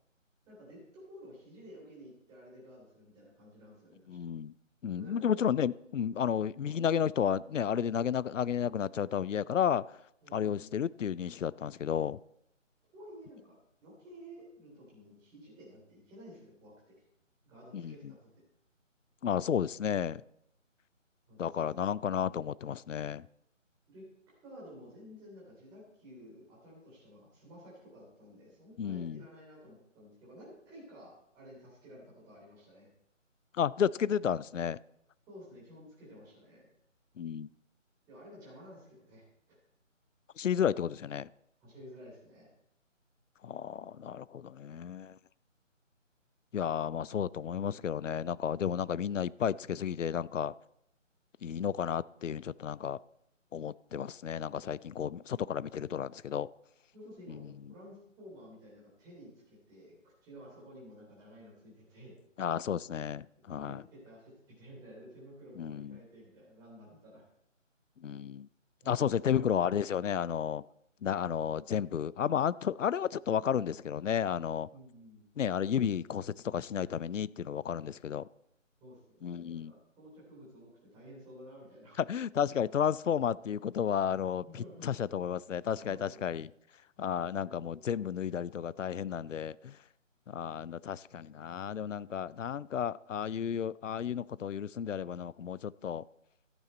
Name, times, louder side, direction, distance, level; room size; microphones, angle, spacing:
voice 1, 0.5-4.2 4.9-5.3 10.2-10.8 12.9-13.6 13.8-17.0 17.4-18.0 21.3-21.7 23.9-24.1 24.4-32.9 35.3-36.6 38.1-39.6 41.6-42.5 46.9-47.0 56.9-62.2 63.5-67.2 68.8-69.5 74.7-75.2 78.8-82.0 84.4-84.9 85.8-86.4 87.3-88.0, equal, 10° right, 3.2 m, -53 dB
voice 2, 4.1-4.5 4.8-9.8 10.3-12.2 17.7-17.9 19.2-20.2 21.4-23.3 28.8-29.2 33.6-34.8 37.2-37.5 40.4-41.3 43.4-45.1 46.5-50.5 51.4-53.0 53.5-56.5 62.4-63.8 65.6-66.0 68.0-68.5 68.9-70.6 71.0-74.7 75.4-78.2 79.2-79.7 82.1-86.5 87.0-89.8 90.3-96.0, left 8 dB, 70° left, 0.5 m, -32 dB
13.5 x 9.2 x 4.2 m
figure-of-eight pair, 150°, 39 cm